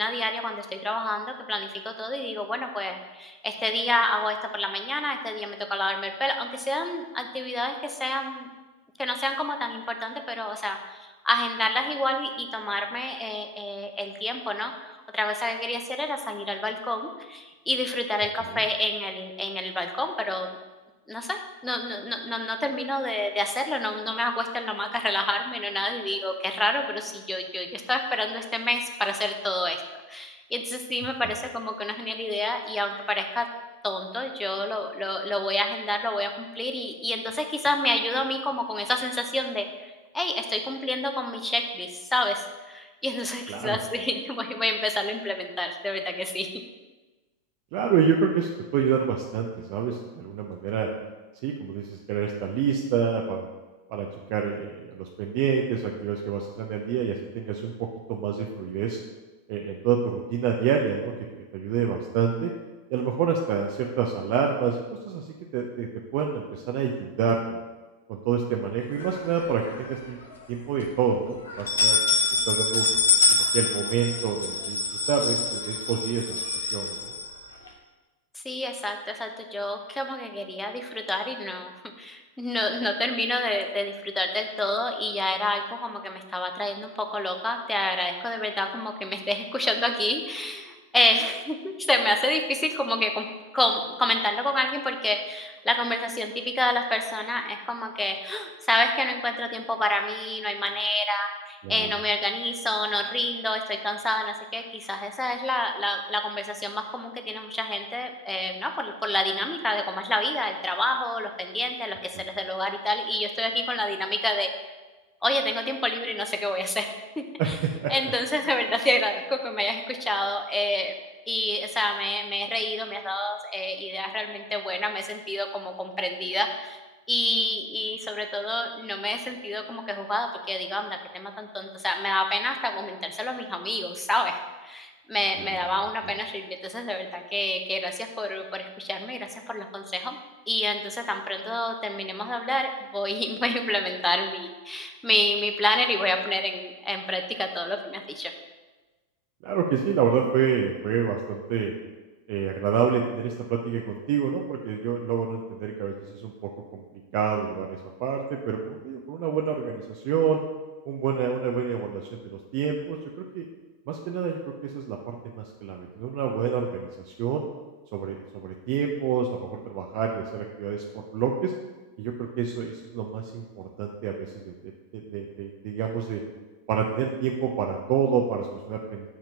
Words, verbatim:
diaria cuando estoy trabajando, que planifico todo y digo, bueno, pues este día hago esto por la mañana, este día me toca lavarme el pelo, aunque sean actividades que sean, que no sean como tan importantes, pero, o sea, agendarlas igual y, y tomarme eh, eh, el tiempo, ¿no? Otra cosa que quería hacer era salir al balcón y disfrutar el café en el, en el balcón, pero no sé, no, no, no, no, no termino de, de hacerlo, no, no me acuesto en la hamaca a relajarme, no nada, y digo, qué raro, pero si yo, yo, yo estaba esperando este mes para hacer todo esto. Y entonces sí me parece como que una genial idea y aunque parezca tonto, yo lo, lo, lo voy a agendar, lo voy a cumplir y, y entonces quizás me ayuda a mí como con esa sensación de, hey, estoy cumpliendo con mi checklist, ¿sabes? Y entonces quizás Claro. sí, voy, voy a empezar a implementar, de verdad que sí. Claro, yo creo que eso te puede ayudar bastante, ¿sabes? De alguna manera, sí, como dices, crear esta lista para, para checar eh, los pendientes, actividades que vas a hacer en el día y así tengas un poquito más de fluidez eh, en toda tu rutina diaria, ¿no? Que, que te ayude bastante. Y a lo mejor hasta ciertas alarmas y cosas así que te, te, te puedan empezar a ayudar con, con todo este manejo y más que nada para que tengas ti- tiempo de todo, ¿no? Más que nada que te estás dando como que el momento de, de disfrutar de estos, de estos días de vacaciones, ¿no? Sí, exacto, exacto. Yo como que quería disfrutar y no, no, no termino de, de disfrutar del todo y ya era algo como que me estaba trayendo un poco loca. Te agradezco de verdad como que me estés escuchando aquí. Eh, se me hace difícil como que com- com- comentarlo con alguien porque la conversación típica de las personas es como que, sabes que no encuentro tiempo para mí, no hay manera, eh, no Claro. me organizo, no rindo, estoy cansada, no sé qué. Quizás esa es la, la- la conversación más común que tiene mucha gente, eh, ¿no? Por, por la dinámica de cómo es la vida, el trabajo, los pendientes, los quehaceres del hogar y tal. Y yo estoy aquí con la dinámica de, oye, tengo tiempo libre y no sé qué voy a hacer. Entonces, de verdad te agradezco que me hayas escuchado. Eh, y, o sea, me, me he reído, me has dado eh, ideas realmente buenas, me he sentido como comprendida. Y, y sobre todo, no me he sentido como que juzgada porque digo, anda, qué tema tan tonto. O sea, me da pena hasta comentárselo a mis amigos, ¿sabes? Me, me daba una pena horrible. Entonces, de verdad que, que gracias por, por escucharme, gracias por los consejos. Y entonces, tan pronto terminemos de hablar, voy, voy a implementar mi, mi, mi planner y voy a poner en, en práctica todo lo que me has dicho. Claro que sí, la verdad fue, fue bastante eh, agradable tener esta plática contigo, ¿no? Porque yo logro entender que a veces es un poco complicado llevar esa parte, pero como te digo, con una buena organización, un buena, una buena evaluación de los tiempos, yo creo que, más que nada, yo creo que esa es la parte más clave, tener una buena organización sobre, sobre tiempos, a lo mejor trabajar y hacer actividades por bloques, y yo creo que eso, eso es lo más importante a veces, de, de- de- de- de- digamos, de, para tener tiempo para todo, para solucionar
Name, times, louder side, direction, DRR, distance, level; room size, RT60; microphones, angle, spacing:
voice 1, 0.0-8.5 9.0-14.7 15.1-20.6 21.1-29.8 30.1-33.5 33.8-46.5 78.4-93.3 93.5-114.5 115.2-117.6 117.9-120.9 121.3-126.8 127.1-140.2 140.5-148.3, left 1 dB, 5° left, 4 dB, 0.8 m, -28 dB
voice 2, 47.7-50.9 51.4-53.5 53.9-57.7 58.1-59.0 59.5-62.5 62.9-67.6 68.1-70.2 70.5-72.0 72.5-72.8 73.3-74.8 75.1-76.4 76.7-77.1 101.6-101.9 117.4-117.9 135.4-135.6 149.4-151.7 152.3-156.3 156.7-156.8 157.1-160.4 160.9-163.5 163.9-167.4 167.9-171.5 172.0-174.5 174.9-176.2 176.7-179.1, right 7 dB, 45° right, 2 dB, 0.6 m, -28 dB
sound 1, 69.0-69.9 70.3-70.4 70.8-70.9 71.5-77.7, left 4 dB, 70° left, 1.0 m, -25 dB
7.3 x 4.4 x 5.5 m, 1.2 s
figure-of-eight pair, 90°, 0 cm